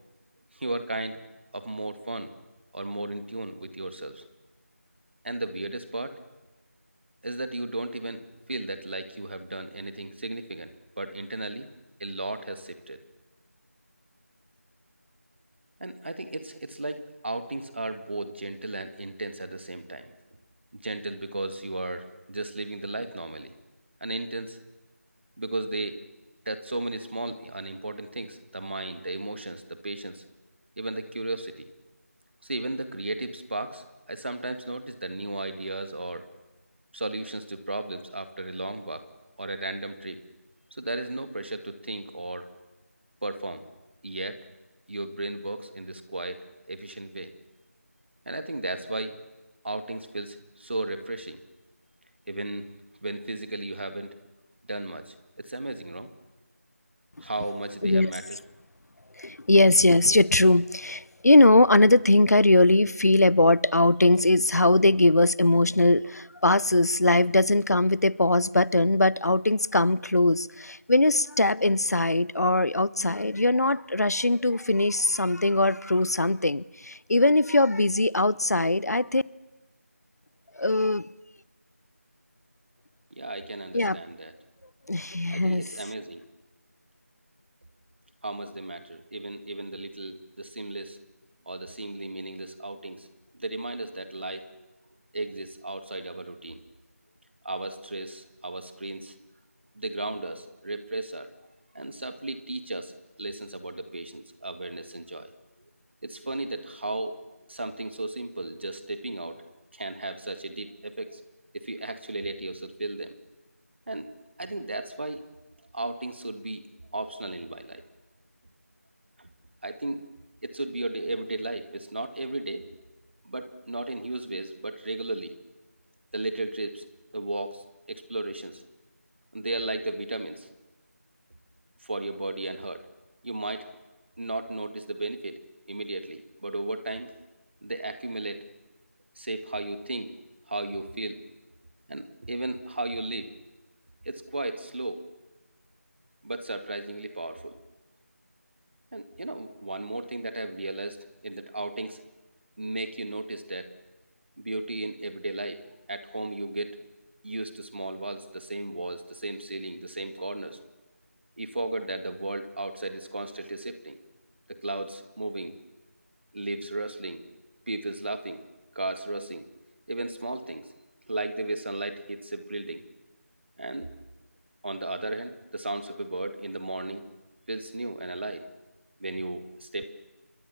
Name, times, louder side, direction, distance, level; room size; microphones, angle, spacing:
voice 1, 0.5-1.2 1.5-2.3 2.7-4.2 5.2-6.1 7.2-8.2 8.5-11.7 12.0-13.0 15.8-20.1 20.7-23.5 24.0-24.6 25.4-25.9 26.5-30.2 30.8-31.7 32.4-36.3 36.9-39.0 39.4-40.2 40.7-42.5 43.2-43.6 44.0-44.4 44.9-46.4 46.7-47.3 48.3-49.2 49.6-51.4 52.3-52.7 53.0-54.1 54.6-56.1 57.2-58.4 83.2-84.3 85.3-86.2 88.2-91.0 91.5-93.1 93.3-94.7 95.1-96.6 97.4-99.1 99.7-101.3 101.7-102.9 103.2-105.3 106.0-107.2 107.5-109.4 109.7-111.2 111.5-113.1 113.9-114.1 114.4-115.2 115.7-116.7 116.9-117.8 119.2-119.3 119.6-120.0 120.4-122.7 123.2-125.3 126.1-126.8 127.1-128.6 129.3-130.5 131.8-132.8 133.2-133.7 134.2-135.4 135.7-137.1 137.6-138.4 139.2-140.1 140.5-141.2 141.9-143.3 144.0-145.0 146.2-147.6 148.9-152.0 152.6-153.7 154.4-156.8 157.2-160.6 161.4-164.0 164.5-165.5 166.3-167.2 167.7-168.4 168.8-169.5 169.9-170.7 171.1-172.8 173.6-173.9 174.6-177.1 177.5-178.5 179.0-179.9, right 2 dB, 45° right, 2.1 m, -34 dB
voice 2, 59.2-79.2 80.5-81.1 83.7-84.0 84.9-85.6, left 2 dB, 90° left, 0.8 m, -21 dB
26.0 x 22.0 x 7.2 m
figure-of-eight pair, 175°, 9 cm